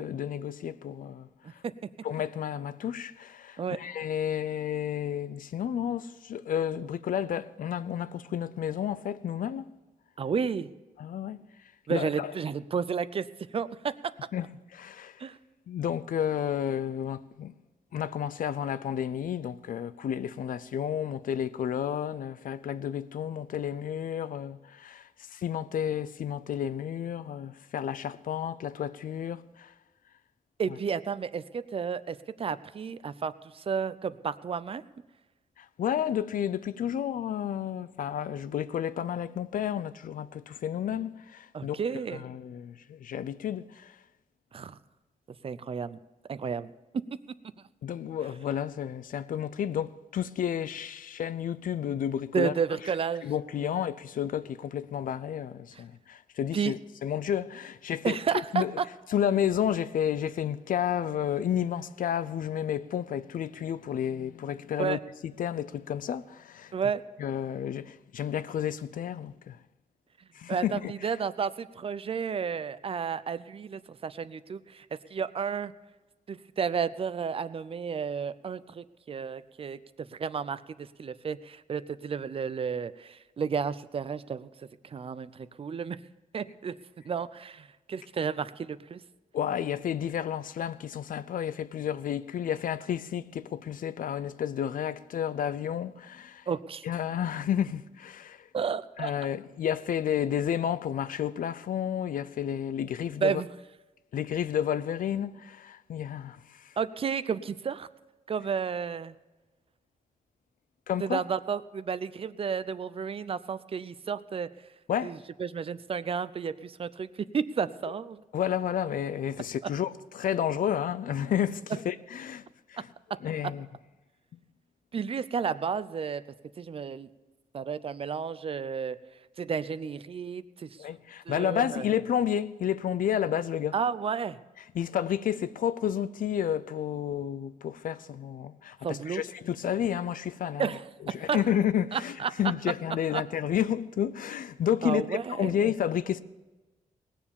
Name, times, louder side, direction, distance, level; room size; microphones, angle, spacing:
voice 1, 0.0-1.3 2.0-9.7 11.0-11.4 11.9-12.3 14.3-14.5 14.7-15.2 15.7-17.5 17.9-29.7 35.6-41.8 42.1-43.9 47.8-52.5 53.2-58.2 58.5-58.7 59.1-65.0 65.4-66.7 67.2-69.6 70.4-70.9 89.3-96.4 96.8-98.5 99.0-103.4 104.1-106.7 110.9-111.2 114.9-115.2 118.3-122.4 122.7-122.9 123.2-123.7 130.8-133.7 134.7-140.7 141.1-146.2, left 9 dB, 80° left, 0.5 m, -31 dB
voice 2, 10.2-10.7 11.9-13.3 13.5-14.1 15.2-15.4 30.6-34.8 41.5-42.2 44.5-44.8 45.4-46.0 46.3-46.7 52.3-53.3 53.6-53.7 55.7-55.8 56.5-56.7 58.0-58.9 64.8-65.0 66.7-67.0 70.5-75.7 76.3-84.5 84.8-86.0 86.3-86.8 87.1-89.0 96.5-96.9 98.5-99.1 103.2-103.5 106.8-107.9 108.3-109.1 111.0-114.5 115.0-118.2 123.1-123.2 124.9-126.2 126.6-127.1 127.5-129.0 129.4-130.9 131.3-131.9 133.7-134.4 138.8-139.2 140.6-141.4 141.9-142.4 143.1-143.2 144.8-145.5, right 6 dB, 45° right, 0.5 m, -32 dB
18.5 x 7.2 x 7.1 m
wide cardioid pair, 130°, 14 cm